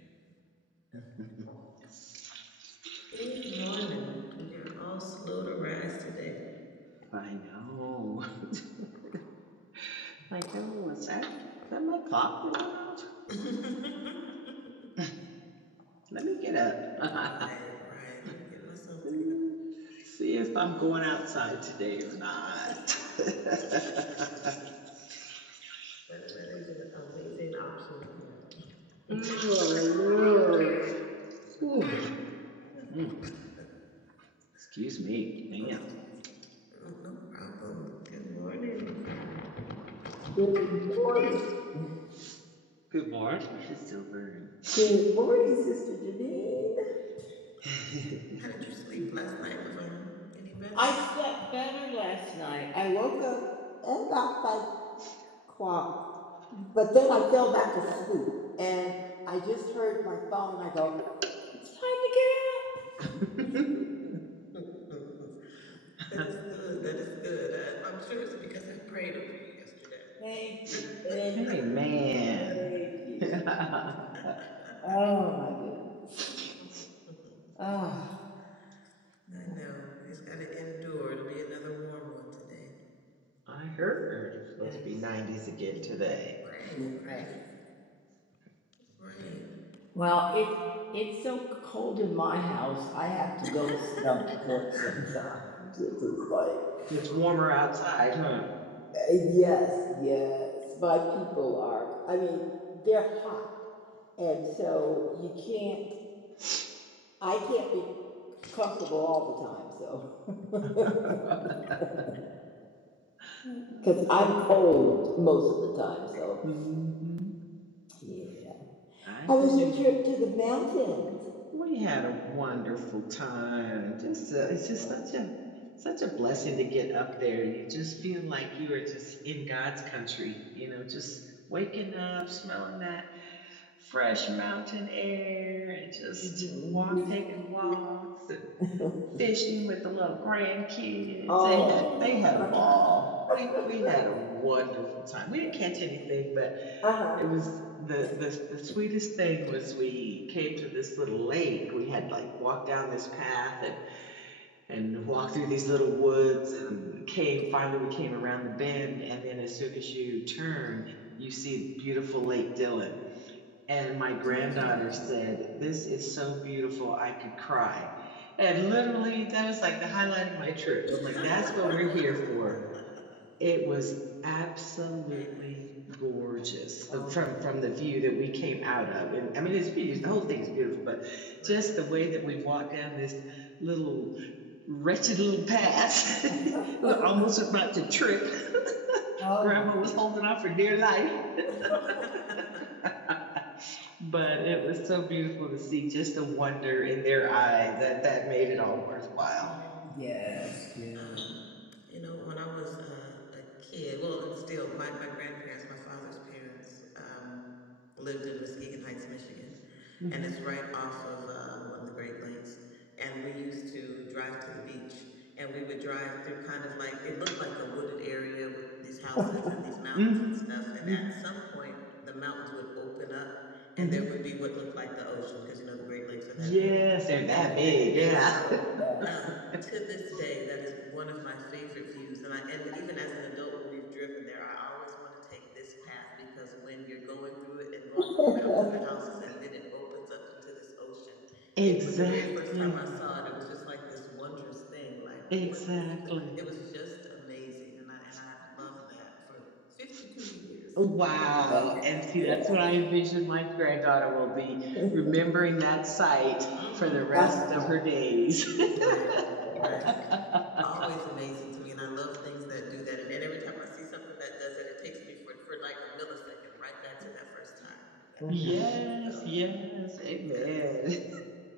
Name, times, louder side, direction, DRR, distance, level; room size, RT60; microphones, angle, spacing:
voice 1, 0.9-1.5 2.0-3.9 7.1-9.2 9.7-11.3 11.7-13.1 15.0-15.1 16.1-17.5 18.2-18.3 19.0-19.6 20.1-24.6 25.0-26.0 29.1-30.7 31.6-32.1 32.9-33.1 34.7-35.8 42.1-42.4 42.9-44.9 47.6-48.7 55.0-55.2 57.8-58.0 61.2-61.3 63.0-64.2 66.0-66.3 70.7-70.8 71.3-72.7 73.2-74.4 76.1-76.9 83.5-86.7 96.9-98.5 106.4-106.7 110.6-112.0 113.2-113.9 114.2-114.3 116.4-117.3 119.0-119.8 121.5-125.3 125.8-131.2 131.5-138.5 139.2-146.9 147.2-147.5 147.8-163.4 163.7-172.6 173.4-174.0 174.2-184.3 184.7-192.0 192.8-199.6 210.0-210.3 217.2-217.3 219.9-220.4 220.8-221.1 223.8-224.1 226.4-228.7 241.6-242.8 245.3-246.3 248.6-248.7 250.2-250.3 250.8-259.2 259.6-260.6 268.3-271.2, right 2 dB, 65° right, 6 dB, 1.6 m, -30 dB
voice 2, 3.1-6.4 9.1-9.2 10.2-10.3 13.3-14.9 17.1-19.2 19.9-20.1 22.7-23.0 26.1-28.7 29.1-30.9 31.6-32.0 32.6-33.3 33.6-33.7 34.5-34.8 35.6-36.0 36.7-41.5 48.4-50.9 64.5-65.8 66.1-70.1 70.7-70.8 71.1-71.7 74.1-75.0 76.2-76.7 77.1-77.4 77.6-77.7 78.4-78.9 79.3-82.7 86.4-87.4 89.0-89.5 93.4-94.7 108.4-108.9 141.6-142.9 160.6-160.7 164.2-165.0 170.9-172.8 173.1-173.2 174.7-175.5 181.4-181.7 191.5-192.6 199.4-199.8 200.9-201.4 201.9-207.4 208.0-220.0 220.5-221.8 222.0-226.7 227.3-228.1 228.4-228.6 229.0-245.8 246.4-249.4 249.8-250.7 252.2-252.3 256.6-257.0 258.8-259.2 259.5-259.9 260.6-268.5 269.0-269.2 270.2-270.5, left 1 dB, 55° left, 2 dB, 4.1 m, -40 dB
voice 3, 41.0-41.4 41.7-41.9 44.7-46.9 50.7-53.4 53.8-54.6 55.6-55.8 56.5-57.8 58.1-58.2 58.6-58.9 59.3-60.9 61.7-62.6 70.2-70.7 71.0-71.4 72.4-73.4 74.8-75.9 77.6-78.1 79.3-79.5 84.7-84.8 86.8-87.3 89.9-90.5 90.9-93.7 94.0-94.2 94.5-97.0 98.9-102.4 102.8-103.4 104.2-105.8 107.2-107.8 108.5-110.0 110.5-111.1 113.4-116.4 118.0-118.5 119.0-121.2 124.8-124.9 136.2-137.1 137.6-137.8 138.6-138.9 141.3-141.7 142.6-142.7 143.3-143.9 145.4-145.5 146.8-147.2 176.9-177.1 186.5-186.9 189.2-189.5 191.4-191.8 199.9-201.2 219.2-219.3 228.8-229.0 238.0-238.7 251.5-251.6 252.2-252.5 254.7-254.9 257.1-257.7 259.4-259.8 268.2-268.3, left 1 dB, 20° left, -2 dB, 1.4 m, -29 dB
26.5 x 17.0 x 6.7 m, 2.1 s
head